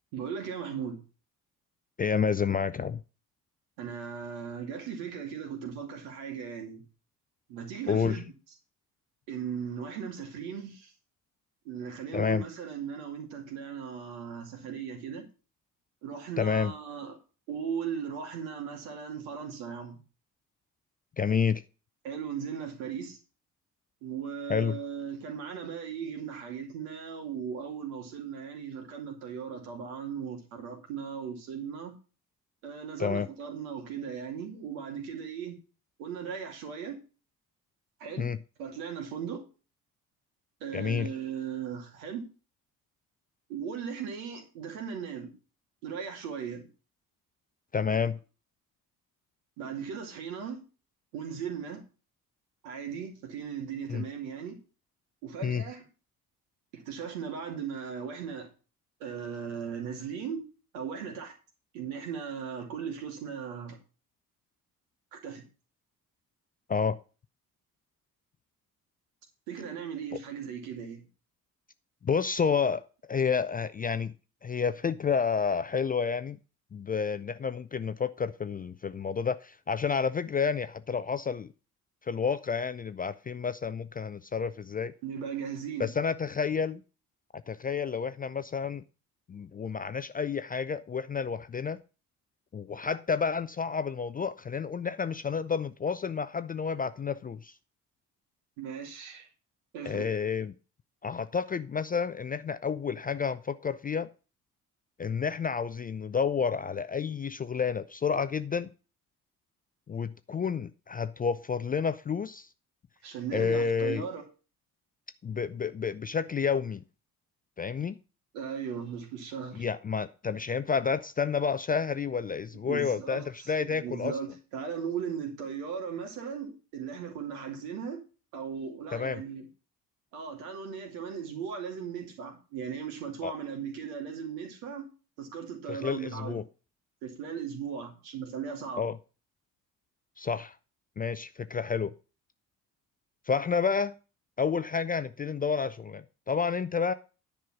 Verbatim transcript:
بقول لك إيه يا محمود؟ ايه يا مازن معاك يا عم. انا جات لي فكره كده، كنت بفكر في حاجه يعني. ما تيجي قول. نفرض ان واحنا مسافرين، خلينا نقول تمام. مثلا ان انا وانت طلعنا سفريه كده. رحنا، تمام. قول رحنا مثلا فرنسا يا عم. جميل. حلو، نزلنا في باريس، حلو. وكان معانا بقى ايه، جبنا حاجتنا، واول ما وصلنا يعني ركبنا الطياره طبعا واتحركنا ووصلنا. آه، نزلنا تمام. فطرنا وكده يعني، وبعد كده ايه، قلنا نريح شويه. حلو، مم. فطلعنا الفندق. جميل. آه حلو. واللي احنا ايه، دخلنا ننام نريح شويه. تمام. بعد كده صحينا ونزلنا عادي، فاكرين ان الدنيا مم. تمام يعني. مم. وفجأة اكتشفنا بعد ما واحنا آه نازلين او واحنا تحت، ان احنا كل فلوسنا اختفت. اه. فكرة هنعمل ايه في حاجة زي كده ايه؟ بص، هو هي يعني هي فكرة حلوة يعني، بان احنا ممكن نفكر في ال- في الموضوع ده، عشان على فكرة يعني حتى لو حصل في الواقع يعني نبقى عارفين مثلا ممكن هنتصرف ازاي. نبقى بس جاهزين. انا اتخيل اتخيل لو احنا مثلا ومعناش اي حاجة واحنا لوحدنا، وحتى بقى نصعب الموضوع، خلينا نقول ان احنا مش هنقدر نتواصل مع حد ان هو يبعت لنا فلوس. ماشي، افرض. آه، اعتقد مثلا ان احنا اول حاجة هنفكر فيها ان احنا عاوزين ندور على اي شغلانة بسرعة جدا وتكون هتوفر لنا فلوس. عشان نرجع في آه، الطيارة. ب- ب- ب- بشكل يومي. فاهمني؟ ايوه، مش بالشهر. يعني ما انت مش هينفع ده تستنى بقى شهري ولا اسبوعي ولا بتاع، انت بالظبط، مش لاقي تاكل بالظبط. اصلا. تعالى نقول ان الطياره مثلا اللي احنا كنا حاجزينها، او لا تمام. يعني. اه، تعالى نقول ان هي كمان اسبوع لازم ندفع، يعني هي مش مدفوعه اه. من قبل كده، لازم ندفع تذكره في الطيران خلال بالعوده اسبوع. في خلال اسبوع عشان نخليها صعبه. اه. صح. ماشي، فكرة حلوة. فاحنا بقى اول حاجه هنبتدي ندور على شغلانه. طبعا انت بقى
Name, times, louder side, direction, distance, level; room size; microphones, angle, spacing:
voice 1, 0.1-1.0 3.8-6.8 7.5-8.3 9.3-10.9 11.6-15.2 16.0-17.2 17.5-20.0 22.0-23.2 24.0-31.9 32.6-35.6 36.0-37.0 38.0-38.2 38.6-39.4 40.6-42.3 43.5-45.3 45.8-46.7 49.6-50.6 51.1-51.8 52.6-54.6 55.2-55.8 56.7-58.5 59.0-60.4 60.7-61.3 61.7-63.8 65.1-65.4 69.5-71.1 85.0-85.9 98.6-99.3 99.7-100.1 113.0-114.3 118.3-119.6 122.6-128.0 128.3-129.5 130.1-134.9 135.2-136.4 137.0-138.9, right 7 dB, 70° right, 2.5 m, -37 dB
voice 2, 2.0-3.0 7.9-8.2 12.1-12.4 16.4-16.7 21.2-21.6 24.5-24.8 33.0-33.3 38.2-38.4 40.7-41.1 47.7-48.2 53.9-54.0 55.4-55.6 66.7-67.0 72.0-72.8 73.1-74.1 74.4-76.4 76.7-81.5 82.1-84.9 85.8-86.8 87.5-88.8 89.3-91.8 92.5-97.5 99.8-100.5 101.0-104.1 105.0-108.7 109.9-112.5 113.3-114.1 115.2-116.8 117.6-118.0 119.5-124.1 128.9-129.2 133.2-133.3 135.7-136.4 138.8-139.0 140.2-140.6 141.0-141.9 143.3-143.9 144.4-146.9, left 6 dB, 20° left, 0.4 m, -30 dB
10.0 x 5.5 x 5.9 m
figure-of-eight pair, 45°, 45 cm